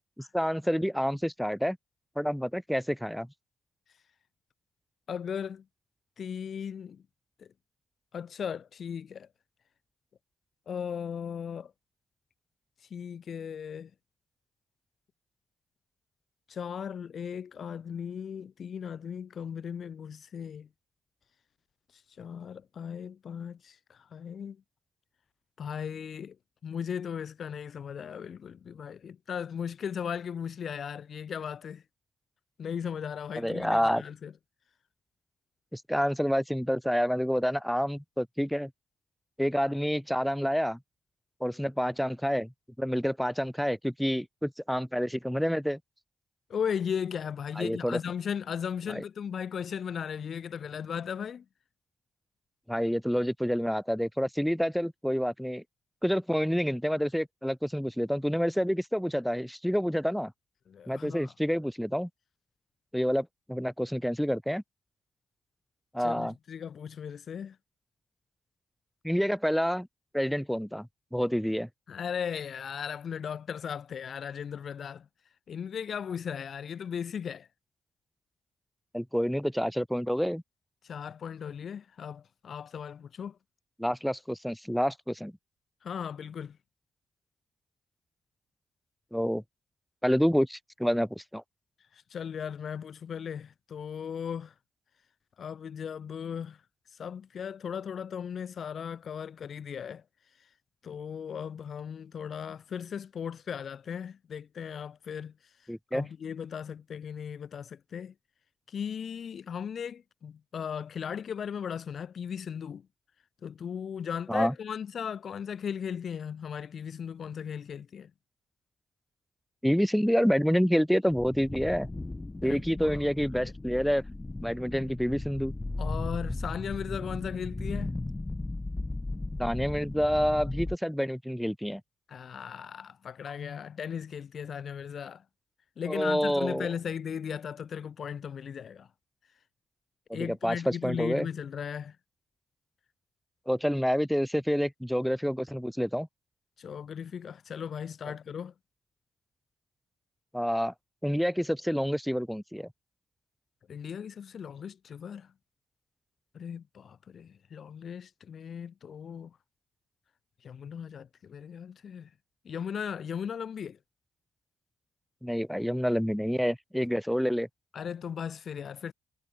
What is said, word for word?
इसका आंसर भी आम से स्टार्ट है, बट अब बता कैसे खाया। अगर तीन, अच्छा ठीक है, अ, ठीक है। चार, एक आदमी, तीन आदमी कमरे में घुसे, चार आए पांच खाए। भाई मुझे तो इसका नहीं समझ आया बिल्कुल भी भाई, इतना मुश्किल सवाल क्यों पूछ लिया यार, ये क्या बात है। नहीं समझ आ रहा भाई, अरे तू ही दे इसका यार, आंसर। इसका आंसर भाई सिंपल सा है यार, मैं तेको बताना। आम तो ठीक है, एक आदमी चार आम लाया और उसने पांच आम खाए, मतलब मिलकर पांच आम खाए, क्योंकि कुछ आम पहले से ही कमरे में थे। ओए ये क्या है भाई, ये भाई ये क्या थोड़ा सा, अजम्पशन, अजम्पशन भाई पे तुम भाई क्वेश्चन बना रहे हो, ये क्या तो गलत बात है भाई। भाई ये तो लॉजिक पुजल में आता है, देख थोड़ा सिली था, चल कोई बात नहीं। तो चल पॉइंट नहीं गिनते, मैं तेरे से एक अलग क्वेश्चन पूछ लेता हूँ। तूने मेरे से अभी किसका पूछा था, हिस्ट्री का पूछा था ना। मैं तेरे से हाँ हिस्ट्री का ही पूछ लेता हूँ। तो ये वाला अपना क्वेश्चन कैंसिल करते हैं। चल आ, हिस्ट्री का पूछ मेरे से। इंडिया का पहला प्रेसिडेंट कौन था, बहुत इजी है। अरे यार अपने डॉक्टर साहब थे यार, राजेंद्र प्रसाद। इनपे क्या पूछ रहा है यार, ये तो बेसिक है। चल कोई नहीं, तो चार चार पॉइंट हो गए। चार पॉइंट हो लिए। अब आप सवाल पूछो। Last last question, last question. हाँ हाँ बिल्कुल। तो पहले तू पूछ, उसके बाद मैं पूछता हूँ। चल यार मैं पूछूं पहले तो। अब जब सब क्या, थोड़ा थोड़ा तो हमने सारा कवर कर ही दिया है, तो अब हम थोड़ा फिर से स्पोर्ट्स पे आ जाते हैं, देखते हैं आप फिर ठीक है। अब ये बता सकते कि नहीं बता सकते। कि हमने एक अ, खिलाड़ी के बारे में बड़ा सुना है, पीवी सिंधु। तो तू जानता है हाँ, कौन सा कौन सा खेल खेलती है हमारी पीवी सिंधु, कौन सा खेल खेलती है। पीवी सिंधु यार बैडमिंटन खेलती है, तो बहुत इजी है। एक ही तो इंडिया की बेस्ट प्लेयर है बैडमिंटन की, पीवी सिंधु। और सानिया मिर्जा कौन सा खेलती है। सानिया मिर्जा भी तो शायद बैडमिंटन खेलती हैं। आ, पकड़ा गया, टेनिस खेलती है सानिया मिर्जा। लेकिन आंसर तूने पहले ओ, सही दे दिया था, तो तेरे को पॉइंट तो मिल ही जाएगा। तो ठीक है, एक पांच पॉइंट पांच की तू पॉइंट हो लीड गए। में चल रहा है। तो चल मैं भी तेरे से फिर एक ज्योग्राफी का क्वेश्चन पूछ लेता हूँ। ज्योग्राफी का, चलो भाई स्टार्ट करो। आ, इंडिया की सबसे लॉन्गेस्ट रिवर कौन सी है। इंडिया की सबसे लॉन्गेस्ट रिवर, अरे बाप रे, लॉन्गेस्ट में तो यमुना आ जाती है मेरे ख्याल से। यमुना, यमुना लंबी है। नहीं भाई, यमुना लंबी नहीं है, एक गैस और ले ले। अरे तो बस फिर यार, फिर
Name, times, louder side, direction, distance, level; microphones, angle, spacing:
voice 1, 0.2-1.8 2.1-3.3 33.4-34.0 35.7-38.7 39.4-40.8 41.4-42.5 42.8-45.8 47.6-48.0 48.9-49.0 52.7-55.6 56.0-60.3 60.9-62.1 62.9-64.6 65.9-66.3 69.0-69.9 70.1-71.7 78.9-80.4 83.8-85.3 89.1-89.4 90.0-91.4 105.7-106.1 114.3-114.5 119.6-121.9 122.4-124.0 124.4-125.5 129.4-131.8 135.9-136.7 140.1-141.3 143.5-146.1 148.0-148.1 150.3-150.7 151.0-152.7 165.2-167.5, equal, ahead, 4.9 m, -28 dB
voice 2, 5.1-5.6 6.2-7.0 7.4-7.5 8.1-9.3 10.7-11.7 12.9-13.9 16.5-20.7 21.9-24.6 25.6-26.4 26.6-31.8 32.6-34.3 46.5-51.4 60.7-61.3 66.0-67.6 71.9-75.1 75.5-77.5 80.8-83.4 85.8-86.6 91.9-94.5 95.4-96.6 96.9-100.0 100.4-100.5 100.8-105.3 105.9-108.1 108.7-112.9 113.4-118.1 122.4-123.0 123.4-123.5 125.8-128.0 132.1-135.2 135.8-138.9 140.1-142.0 146.6-148.5 153.7-155.3 156.3-159.4 160.4-162.1 162.4-163.8 167.7-168.9, left 7 dB, 65° left, 2.4 m, -37 dB
sound 1, 121.1-130.7, left 2 dB, 25° left, 1.2 m, -36 dB
supercardioid pair, 45°, 0 cm